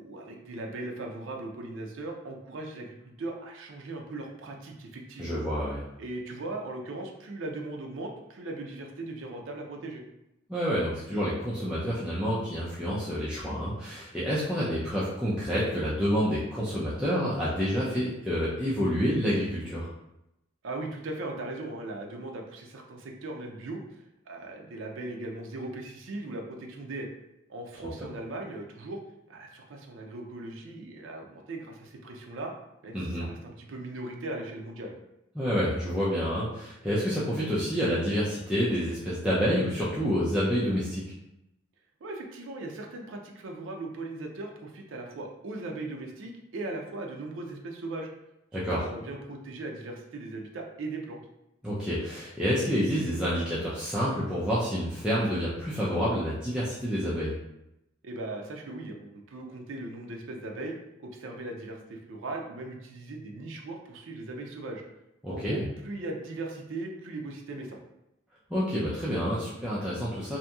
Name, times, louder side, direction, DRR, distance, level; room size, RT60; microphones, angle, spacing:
voice 1, 0.0-5.4 6.0-10.0 20.6-23.8 24.3-27.1 27.5-29.0 29.3-32.5 32.8-35.0 42.0-48.1 48.5-51.2 58.0-60.7 61.0-64.8 65.3-67.8, right 2 dB, 60° right, 1 dB, 0.4 m, -38 dB
voice 2, 5.2-5.8 10.5-19.9 32.9-33.3 35.4-41.0 48.5-48.9 51.6-57.3 65.2-65.6 68.5-70.4, equal, 5° right, -9 dB, 0.4 m, -28 dB
2.8 x 2.6 x 2.3 m, 0.86 s
head